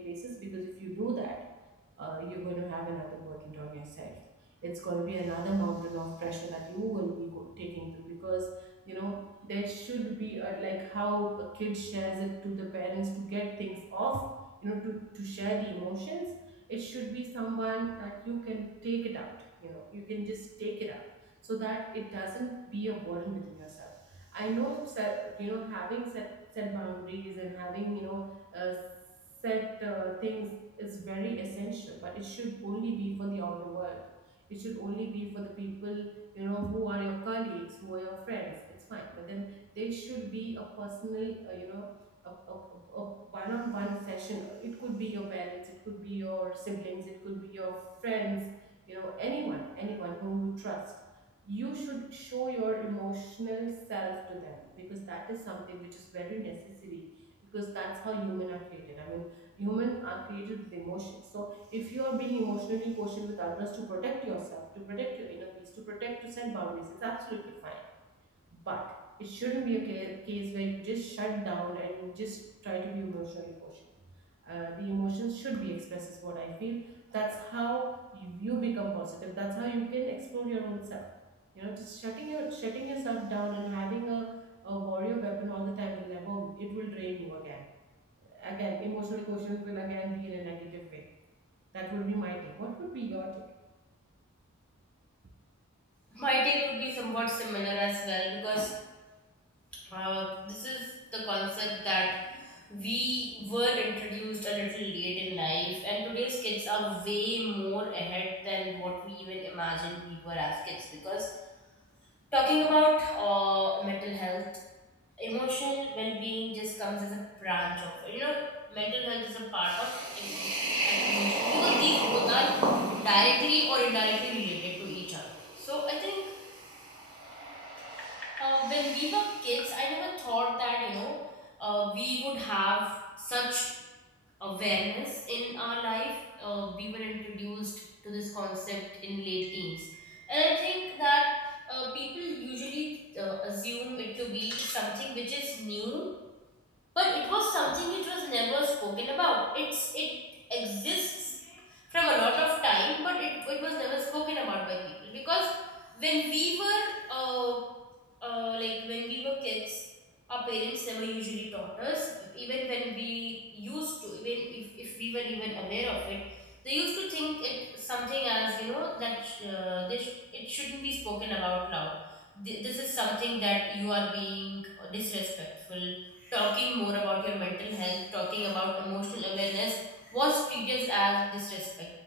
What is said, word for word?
basis, because if you do that, uh, you're going to have another burden on yourself. It's going to be another mountain of pressure that you will be go- taking through, because you know there should be a, like how a kid shares it to the parents to get things off, you know, to, to share the emotions. It should be someone that you can take it out, you know, you can just take it out, so that it doesn't be a burden within yourself. I know, set, you know, having set set boundaries and having, you know, uh, set uh, things is very essential, but it should only be for the outer world. It should only be for the people, you know, who are your colleagues, who are your friends. It's fine, but then there should be a personal, uh, you know, a, a, a one-on-one session. It could be your parents, it could be your siblings, it could be your friends, you know, anyone, anyone whom you trust. You should show your emotional self to them, because that is something which is very necessary, because that's how human are created. I mean, human are created with emotions. So if you are being emotionally quotient with others to protect yourself, to protect your inner peace, to protect, to set boundaries, it's absolutely fine. But it shouldn't be a ca- case where you just shut down and you just try to be emotionally quotient. Uh, the emotions should be expressed, is what I feel. That's how you, you become positive. That's how you can explore your own self. You know, just shutting your shutting yourself down and having a, a warrior weapon all the time will never, it will drain you again. Again, emotional quotient will again be in a negative way. That would be my take. What would be your take? My take would be somewhat similar as well, because uh, this is the concept that we were introduced a little late in life, and today's kids are way more ahead than what we even imagined we were as kids. Because talking about uh, mental health, emotional well-being just comes as a branch of it. You know, mental health is a part of em- emotion, because these both are directly or indirectly related to each other. So I think uh, when we were kids, I never thought that, you know, uh, we would have such awareness in our life. Uh, we were introduced to this concept in late teens, and I think that uh, people usually uh, assume it to be something which is new, but it was something which was never spoken about. It's it exists from a lot of time, but it, it was never spoken about by people, because when we were uh, uh, like when we were kids, our parents never usually taught us. Even when we used to, even if, if we were even aware of it, they used to think it something as, you know, that uh, this it shouldn't be spoken about loud. Th- This is something that you are being disrespectful. Talking more about your mental health, talking about emotional awareness was treated as disrespect.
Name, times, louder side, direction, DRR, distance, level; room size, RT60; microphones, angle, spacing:
voice 1, 0.0-1.4 2.0-4.2 4.6-14.3 14.6-16.4 16.7-19.3 19.6-21.1 21.4-23.9 24.3-28.9 29.4-34.1 34.5-41.9 42.2-48.5 48.9-50.9 51.5-57.1 57.5-59.2 59.6-67.8 68.5-73.8 74.4-81.1 81.6-84.4 84.6-87.7 88.3-91.1 91.7-93.5, right 3 dB, 50° right, 1 dB, 0.4 m, -36 dB
voice 2, 96.2-98.7 99.8-110.8 111.0-111.3 112.3-114.4 115.2-118.4 118.7-120.5 120.8-122.6 123.0-125.2 125.6-126.3 128.4-131.2 131.6-132.9 133.2-133.7 134.4-137.7 138.0-146.1 147.0-150.1 150.5-151.6 151.9-155.5 155.9-157.6 158.2-159.8 160.3-166.2 166.6-171.9 172.3-176.0 176.2-179.7 180.1-181.9, equal, 5° left, -6 dB, 0.9 m, -31 dB
sound 1, 119.7-129.5, right 1 dB, 25° right, 0.8 m, -33 dB
3.5 x 2.9 x 3.6 m, 1.2 s
head